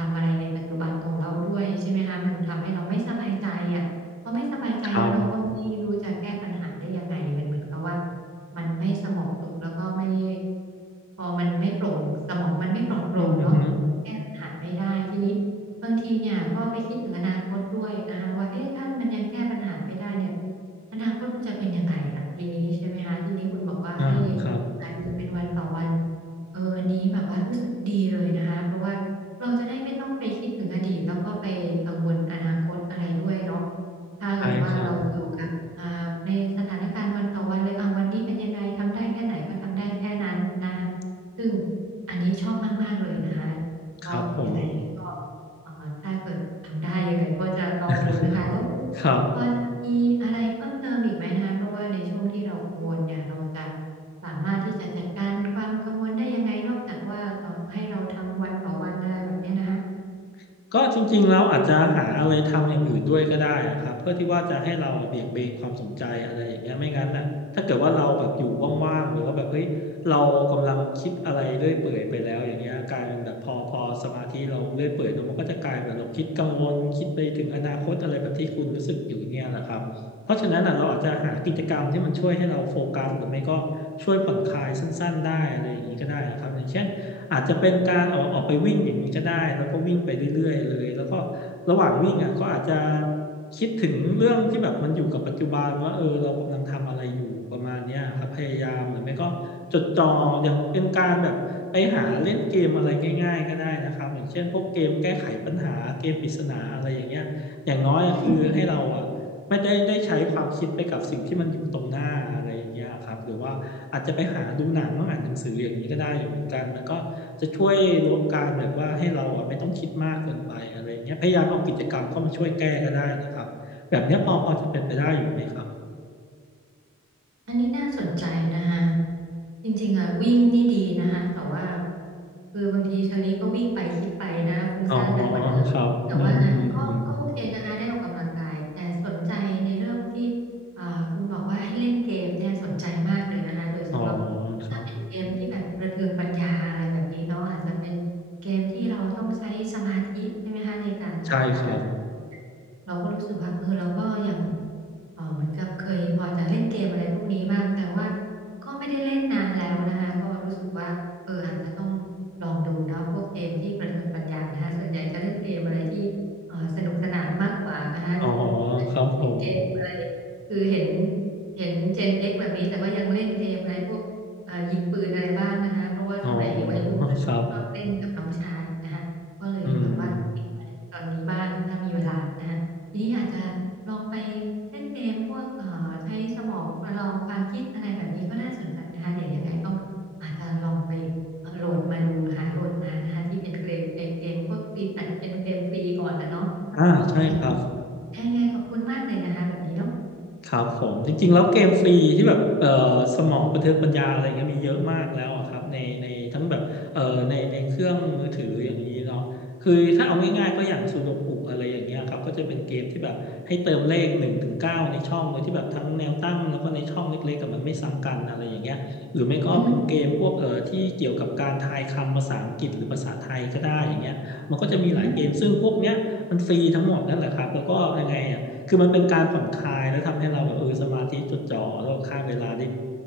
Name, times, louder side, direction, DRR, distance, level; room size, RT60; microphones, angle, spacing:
voice 1, 0.0-3.8 4.2-8.0 8.5-10.4 11.2-13.6 14.1-15.3 15.8-20.3 20.9-24.4 24.8-26.0 26.5-29.0 29.4-33.6 34.2-35.5 35.8-40.9 41.4-41.6 42.1-43.6 44.0-45.1 45.7-46.4 46.6-48.9 49.3-49.5 49.8-53.7 54.2-54.9 55.2-59.8 108.0-108.3 127.5-128.9 129.6-131.8 132.5-135.7 136.1-140.3 140.8-144.2 144.7-148.0 148.4-151.2 151.5-151.8 152.9-154.5 155.2-158.1 158.7-161.0 161.3-162.1 162.4-166.1 166.5-168.3 169.4-170.1 170.5-171.2 171.6-174.0 174.5-177.0 177.5-179.0 179.4-180.2 180.9-182.6 182.9-183.5 183.9-189.8 190.2-191.1 191.4-196.5 197.0-197.4 198.1-199.9 219.5-219.7 224.9-225.3, right 2 dB, 75° right, -1 dB, 1.7 m, -27 dB
voice 2, 13.1-13.8 24.0-24.6 34.4-35.0 44.0-44.6 47.9-48.2 49.0-49.3 60.7-67.2 67.5-69.7 70.0-79.8 80.3-83.6 84.0-93.1 93.5-109.0 109.5-123.5 123.9-125.6 134.9-137.1 143.9-144.9 151.3-151.9 168.2-169.5 176.2-177.5 179.6-180.4 196.7-197.6 200.4-209.2 209.6-213.2 213.5-218.8 219.1-228.4 228.7-232.7, left 2 dB, 45° left, 5 dB, 0.6 m, -24 dB
6.3 x 4.5 x 5.1 m, 2.2 s
head